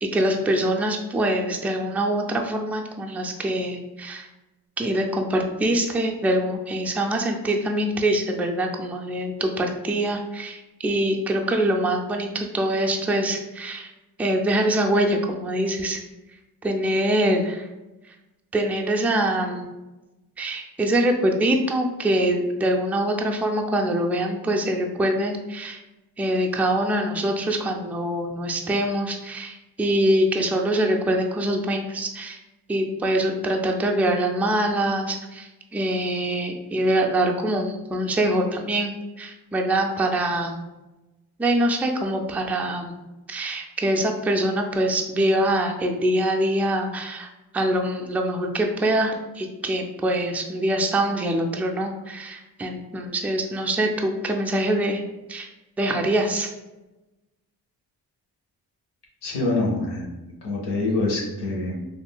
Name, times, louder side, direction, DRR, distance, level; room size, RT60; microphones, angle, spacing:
voice 1, 0.0-4.3 4.8-13.9 14.2-16.0 16.6-17.7 18.5-19.7 20.4-25.8 26.2-32.4 32.7-40.6 41.4-42.9 43.3-55.0 55.3-55.5 55.8-56.5, right 1 dB, 5° right, 1 dB, 0.3 m, -24 dB
voice 2, 59.2-61.8, left 2 dB, 85° left, -3 dB, 0.9 m, -26 dB
3.5 x 2.6 x 2.2 m, 1.0 s
cardioid pair, 75°, 39 cm